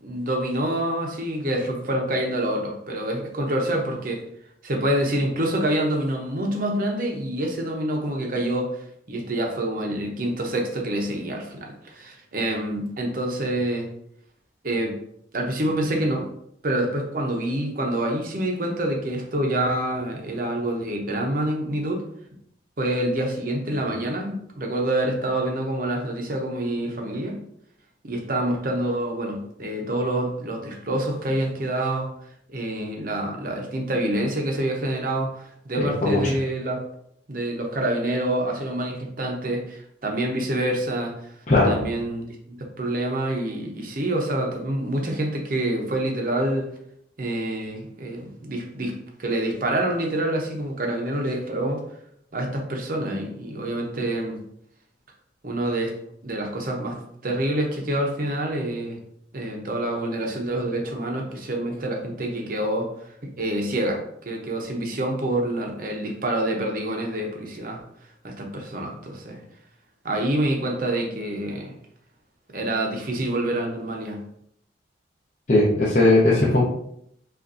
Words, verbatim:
dominó así que después fueron cayendo los otros. Pero es controversial porque se puede decir incluso que había un dominó mucho más grande y ese dominó como que cayó y este ya fue como el quinto sexto que le seguía al final. Em, entonces, eh, al principio pensé que no, pero después cuando vi, cuando ahí sí me di cuenta de que esto ya era algo de gran magnitud, fue el día siguiente en la mañana. Recuerdo haber estado viendo como las noticias con mi familia y estaba mostrando, bueno, eh, todos los, los destrozos que habían quedado, eh, la, la distinta violencia que se había generado de Sí, parte famoso. de, la, de los carabineros hacia los manifestantes, también viceversa, Claro. también distintos problemas y, y sí, o sea, también mucha gente que fue literal, eh, eh, dis- dis- que le dispararon literal así como carabineros le disparó a estas personas y, y obviamente una de, de las cosas más terribles que quedó al final es eh, toda la vulneración de los derechos humanos, especialmente la gente que quedó eh, ciega, que quedó sin visión por la- el disparo de perdigones de policía a estas personas. Entonces, ahí me di cuenta de que era difícil volver a la normalidad. Sí, ese, ese fue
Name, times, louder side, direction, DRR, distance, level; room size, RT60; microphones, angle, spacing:
voice 1, 0.0-4.2 4.6-13.9 14.6-15.0 15.3-16.3 16.6-22.1 22.8-27.4 28.0-32.1 32.5-36.9 37.3-41.1 41.6-46.7 47.2-51.8 52.3-54.4 55.4-56.0 56.2-59.0 59.3-62.9 63.2-67.8 68.2-69.4 70.0-71.7 72.5-74.2, right 1 dB, 45° right, 1 dB, 0.7 m, -27 dB
voice 2, 36.0-36.4 41.5-41.7 75.5-76.6, left 2 dB, 40° left, -7 dB, 0.8 m, -18 dB
5.1 x 2.5 x 2.6 m, 0.71 s
head